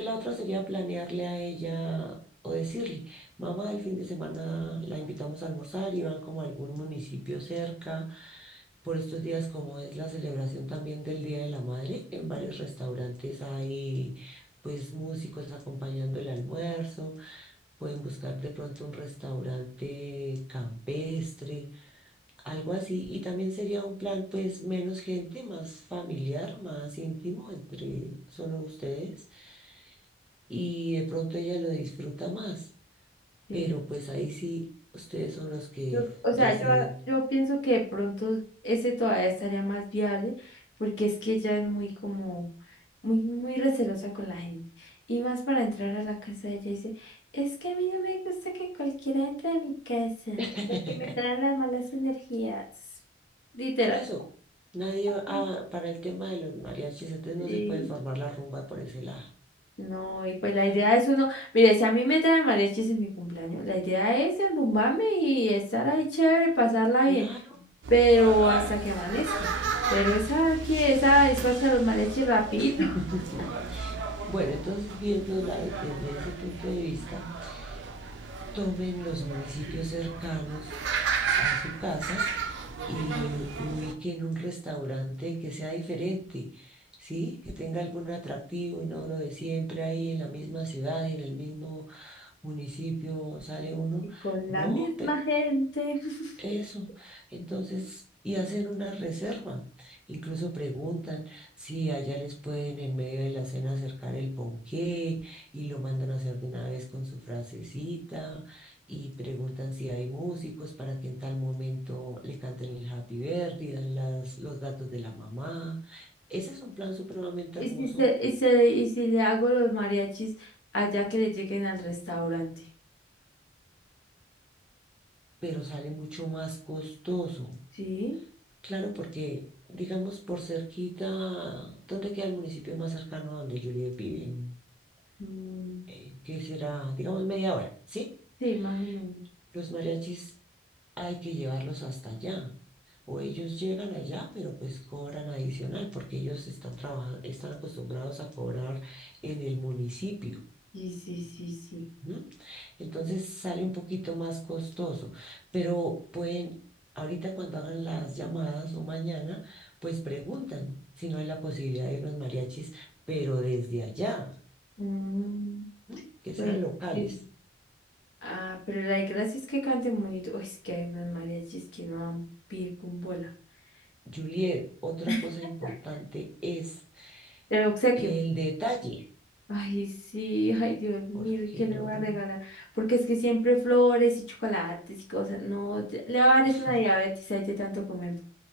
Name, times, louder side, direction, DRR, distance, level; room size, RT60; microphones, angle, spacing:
voice 1, 0.0-17.5 17.8-22.1 22.4-30.0 30.5-32.7 33.5-36.1 36.4-36.9 50.4-51.1 53.8-54.2 54.7-59.3 67.1-67.5 72.6-74.0 74.3-77.9 78.5-80.8 81.4-95.1 96.4-118.0 125.4-127.6 128.6-134.5 135.9-138.1 138.5-138.9 139.5-140.3 141.0-142.5 143.1-150.4 152.0-156.5 157.0-164.4 165.9-167.1 174.0-177.4 178.0-179.0 181.1-182.2 186.5-186.6, right 1 dB, 5° right, 0 dB, 0.5 m, -35 dB
voice 2, 35.9-42.5 43.0-50.4 50.9-52.6 53.5-54.0 55.3-55.4 57.4-57.9 59.8-67.2 67.9-69.5 69.9-72.9 94.2-96.3 117.6-122.5 127.8-128.2 135.2-135.8 138.4-139.2 150.7-151.8 164.8-165.7 166.4-166.6 166.9-167.1 168.2-172.2 172.5-173.3 175.1-175.2 175.6-175.7 177.5-178.1 179.5-188.2, equal, 85° left, 0 dB, 0.8 m, -27 dB
sound 1, 67.8-83.9, right 5 dB, 90° right, 0.4 m, -34 dB
2.8 x 2.1 x 2.6 m, 0.42 s
head